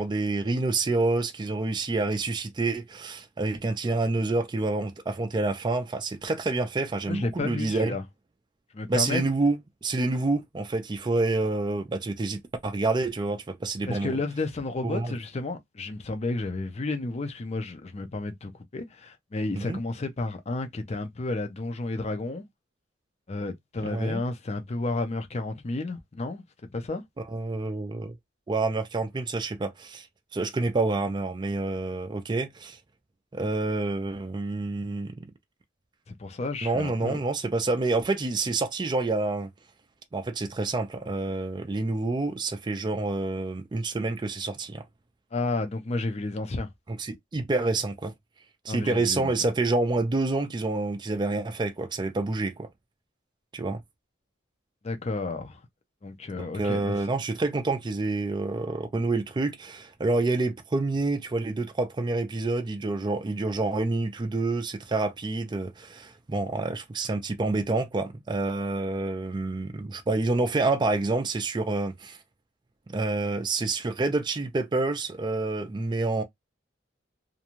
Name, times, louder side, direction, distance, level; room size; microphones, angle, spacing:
voice 1, 0.0-8.0 8.9-14.2 14.8-15.1 19.5-19.8 23.8-24.2 27.3-28.1 28.5-30.1 30.3-32.8 33.3-35.3 36.6-39.5 40.1-44.8 46.9-48.1 48.6-52.7 53.5-53.8 56.4-72.2 72.9-76.2, right 3 dB, 25° right, 0.4 m, -28 dB
voice 2, 7.1-8.0 8.7-9.2 13.9-22.4 23.3-26.4 26.7-27.0 36.1-37.2 45.3-46.7 48.7-49.5 54.8-55.6 56.0-57.1, left 2 dB, 35° left, 0.5 m, -32 dB
2.5 x 2.2 x 2.9 m
head